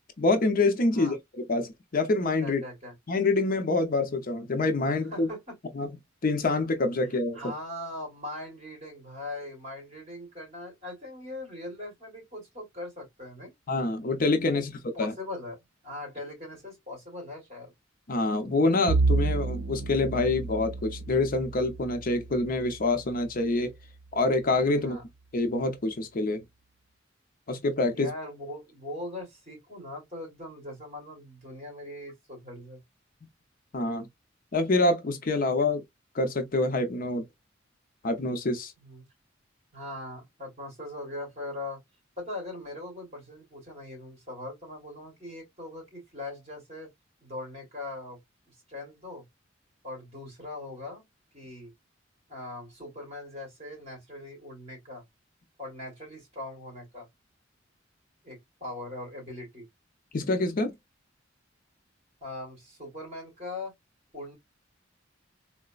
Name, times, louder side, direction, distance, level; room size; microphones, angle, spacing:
voice 1, 0.2-2.6 3.1-5.3 5.7-6.0 6.2-7.5 13.7-14.7 15.0-15.1 18.1-23.7 24.1-25.0 25.3-26.4 27.5-28.1 33.7-34.1 34.5-35.8 36.1-37.2 38.0-38.7 60.1-60.7, left 2 dB, 45° left, 0.6 m, -26 dB
voice 2, 2.4-2.9 4.9-5.6 7.3-13.5 14.5-14.6 14.9-17.7 24.8-25.0 27.9-32.8 38.8-39.1 39.7-41.8 42.2-46.9 47.2-48.2 48.7-49.3 49.8-51.0 51.3-51.7 52.3-55.0 55.6-57.1 58.2-59.7 62.2-63.7 64.1-64.3, left 2 dB, 35° right, 2.2 m, -40 dB
Bowed string instrument, 18.9-23.5, right 3 dB, 60° right, 0.4 m, -30 dB
3.9 x 2.1 x 2.3 m
head